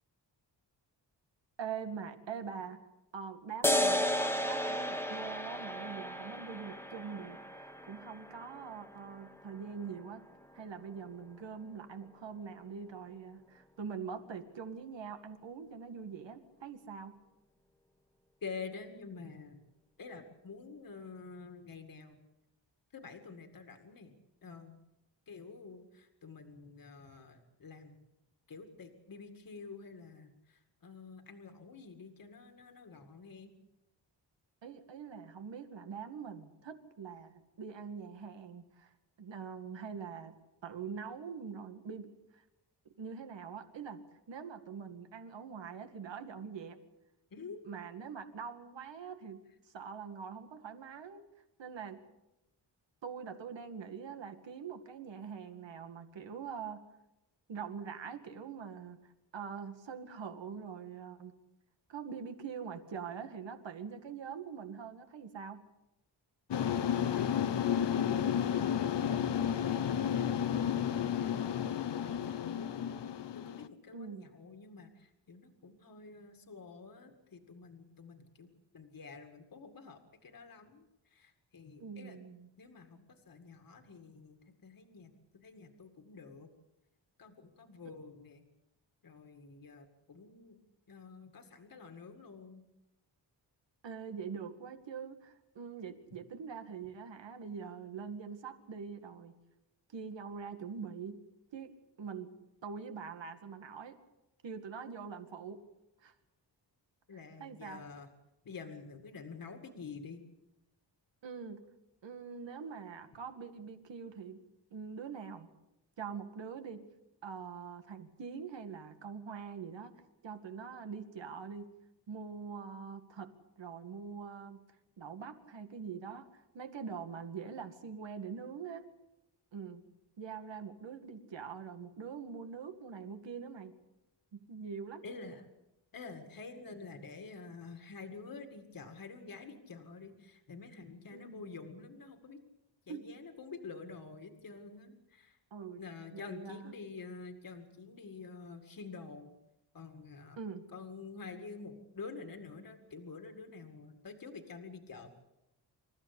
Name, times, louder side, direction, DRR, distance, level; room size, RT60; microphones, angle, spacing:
voice 1, 1.6-2.8 3.1-10.2 10.5-17.1 34.6-40.3 40.6-42.1 42.3-42.4 43.0-44.0 44.3-46.8 47.6-51.3 51.6-52.0 53.0-56.8 57.5-61.3 61.9-65.6 73.9-74.3 81.8-82.5 93.8-99.4 99.9-101.2 101.5-102.3 102.6-104.0 104.4-105.6 106.0-106.1 107.1-107.8 111.2-111.7 112.0-114.4 114.7-115.5 116.0-116.8 117.2-119.9 120.2-121.7 122.1-123.3 123.6-124.6 125.0-128.8 129.5-129.8 130.2-133.7 134.3-135.1 141.1-141.4 142.9-143.1 145.5-145.8 146.1-146.7 150.4-150.7, right 6 dB, 75° right, 7 dB, 2.3 m, -44 dB
sound 1, 3.6-10.6, left 1 dB, 5° left, 1.2 m, -35 dB
voice 2, 18.4-19.6 20.0-22.2 22.9-24.1 24.4-24.8 25.3-28.0 28.5-33.5 47.3-47.6 67.0-72.7 73.3-82.2 82.6-86.5 87.2-88.4 89.0-90.6 90.9-92.6 107.1-108.1 108.4-110.3 135.0-135.4 135.9-142.4 142.9-145.4 145.8-149.3 149.7-150.4 150.7-155.1, left 4 dB, 50° left, 5 dB, 2.2 m, -48 dB
sound 2, 66.5-73.7, left 9 dB, 70° left, 0.9 m, -32 dB
27.5 x 14.5 x 8.4 m, 0.93 s
wide cardioid pair, 165°, 44 cm